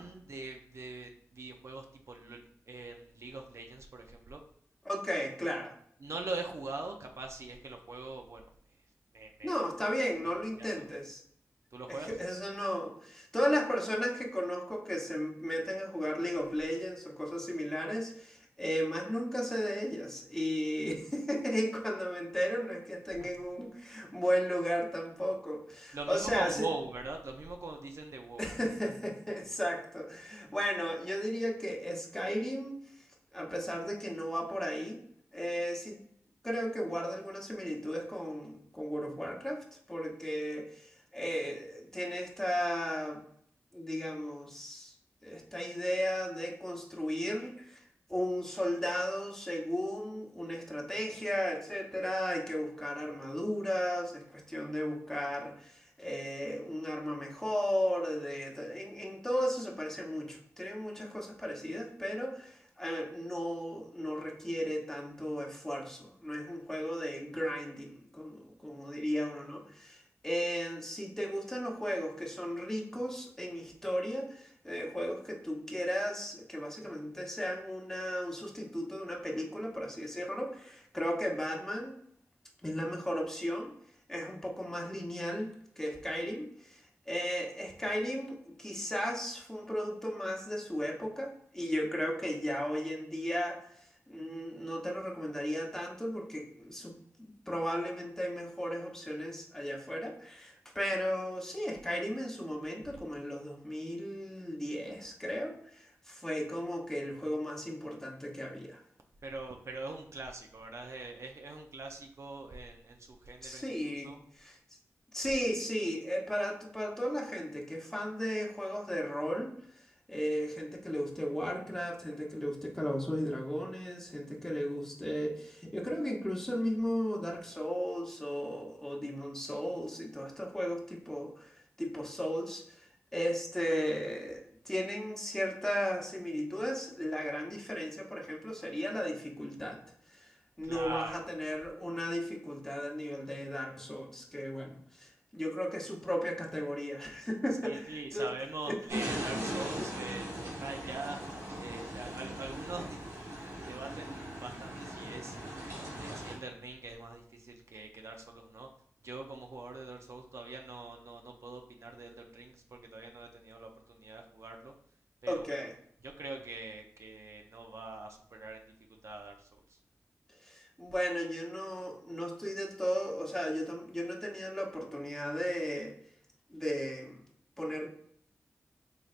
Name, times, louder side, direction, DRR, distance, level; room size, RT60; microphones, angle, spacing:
voice 1, 0.0-4.4 6.0-8.5 9.1-9.5 10.2-10.3 10.6-10.9 11.7-12.1 23.2-23.3 25.9-28.5 109.2-113.7 114.0-114.2 140.6-141.2 147.6-151.2 151.6-153.0 153.4-155.4 155.8-158.7 159.0-164.7 165.2-165.4 166.0-169.8, right 3 dB, 60° right, 3 dB, 0.5 m, -43 dB
voice 2, 4.8-5.7 9.4-11.2 11.9-26.7 28.4-32.8 33.3-35.0 35.3-36.0 36.4-43.2 43.7-44.9 45.2-47.8 48.1-82.0 82.6-83.7 84.1-93.6 94.1-96.9 97.2-108.8 113.4-114.6 115.1-119.5 120.1-132.9 133.1-139.8 140.1-140.3 140.6-148.3 148.7-149.5 149.8-149.9 165.3-165.7 170.4-175.9 176.5-177.2 177.6-177.9, equal, 10° left, -1 dB, 0.9 m, -35 dB
sound 1, 148.9-156.3, right 1 dB, 85° right, 1.5 m, -40 dB
4.0 x 3.2 x 2.4 m, 0.66 s
cardioid pair, 55°, 5 cm